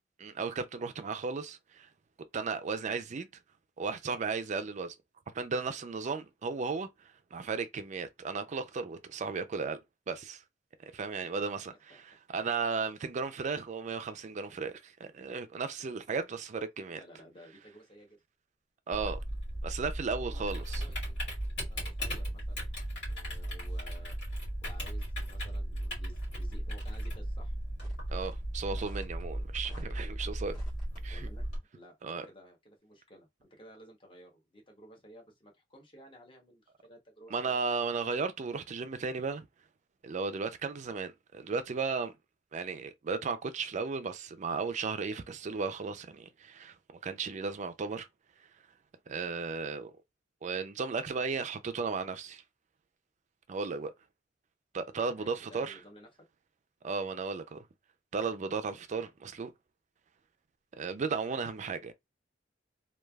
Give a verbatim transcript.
مم، اول كابتن رحت معاه خالص. كنت انا وزني عايز يزيد، وواحد صاحبي عايز يقلل وزن. عارفين ده نفس النظام هو هو، مع فرق الكميات. انا اكل اكتر وصاحبي ياكل اقل بس. يعني فاهم، يعني بدل مثلا انا ميتين جرام فراخ وهو مية وخمسين جرام فراخ، يعني نفس الحاجات بس فرق لا الكميات. لا، ده دي تجربة سيئة جدا. اه، بس ده في الاول انا خالص. مثلا انا رفيع مثلا، و... وعايز مثلا يز- يزيد، هو كان عايز يخس صح؟ اه، بس هو طول مني عموما، مش مش قصير. اطول منك؟ لا انت اه. كده كده في مشكلة، انت كده لازم تغيره. دي تجربة سيئة بس ما تحكمش يعني عليها من خلال التجربة ما انا السيئة. ما انا غيرت ورحت جيم تاني بقى. اللي هو دلوقتي كان ده زمان، دلوقتي بقى يعني بدأت مع كوتش في الاول، بس مع اول شهر ايه فكستله بقى خلاص يعني. ما كانش ليه لازمه يعتبر. آه. ونظام الاكل بقى ايه حطيته انا مع نفسي. هقول لك بقى. ت- تلات بيضات يعني فطار. بتعمل نظام لنفسك؟ اه، ما انا اقول لك اهو. تلات بيضات على الفطار مسلوق. آه، بيض عموما اهم حاجه.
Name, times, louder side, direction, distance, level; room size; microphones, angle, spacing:
voice 1, 0.2-1.9 2.3-3.3 3.8-4.9 5.3-6.9 7.3-9.8 10.1-10.4 10.8-17.0 18.9-19.2 19.6-20.8 28.1-30.6 31.0-31.3 32.0-32.3 37.3-39.5 40.0-42.1 42.5-46.8 47.0-48.1 49.1-49.9 50.4-52.4 53.5-53.9 54.7-55.8 56.8-57.6 58.1-59.5 60.8-61.9, right 4 dB, 40° right, 0.4 m, -35 dB
voice 2, 16.9-18.2 20.1-22.7 23.1-24.2 24.6-27.6 31.1-31.5 31.7-37.6 55.0-56.3, equal, 25° left, 0.9 m, -55 dB
Typing, 18.9-31.6, right 1 dB, 70° left, 1.8 m, -36 dB
sound 1, 27.8-27.9 28.2-28.3 28.7-29.2 29.6-30.2 30.5-31.0, left 1 dB, 45° left, 1.2 m, -54 dB
3.2 x 2.3 x 2.2 m
head